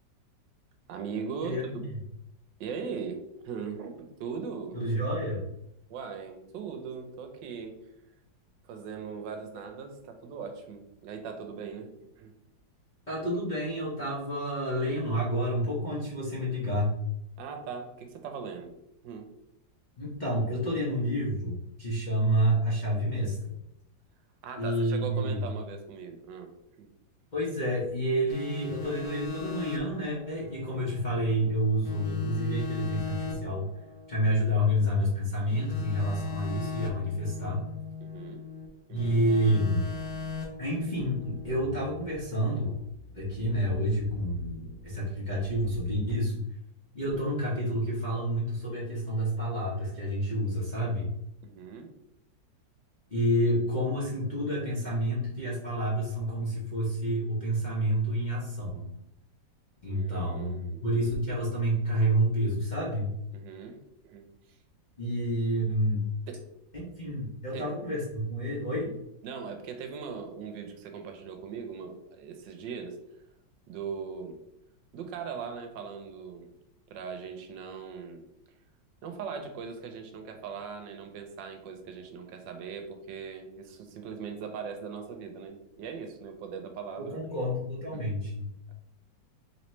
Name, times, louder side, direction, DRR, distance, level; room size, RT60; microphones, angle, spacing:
voice 1, 0.9-1.8 2.6-4.8 5.9-7.8 8.6-11.9 12.2-12.3 17.4-18.7 19.0-19.3 24.4-26.5 26.8-26.9 38.0-38.4 38.9-39.0 51.4-51.9 59.9-60.9 63.3-63.8 64.0-64.6 66.3-66.4 67.5-67.7 69.2-73.0 73.7-74.4 74.9-76.5 76.9-78.2 79.0-87.2 87.9-88.0, right 6 dB, 80° right, 5 dB, 1.3 m, -39 dB
voice 2, 1.4-2.0 4.7-5.4 13.1-16.9 20.0-23.5 24.6-25.4 27.3-33.7 34.1-37.6 38.9-39.9 40.6-42.7 43.1-46.4 46.9-51.1 53.1-58.9 59.8-63.1 65.0-66.1 66.7-69.0 87.0-88.5, equal, 35° left, -5 dB, 0.7 m, -29 dB
sound 1, 28.3-31.5 31.8-35.1 35.5-38.7 39.0-42.2, left 5 dB, 85° left, 0.4 m, -39 dB
sound 2, 41.0-46.0, equal, 35° right, 1.2 m, -48 dB
4.2 x 3.2 x 3.1 m, 0.81 s
omnidirectional pair, 2.0 m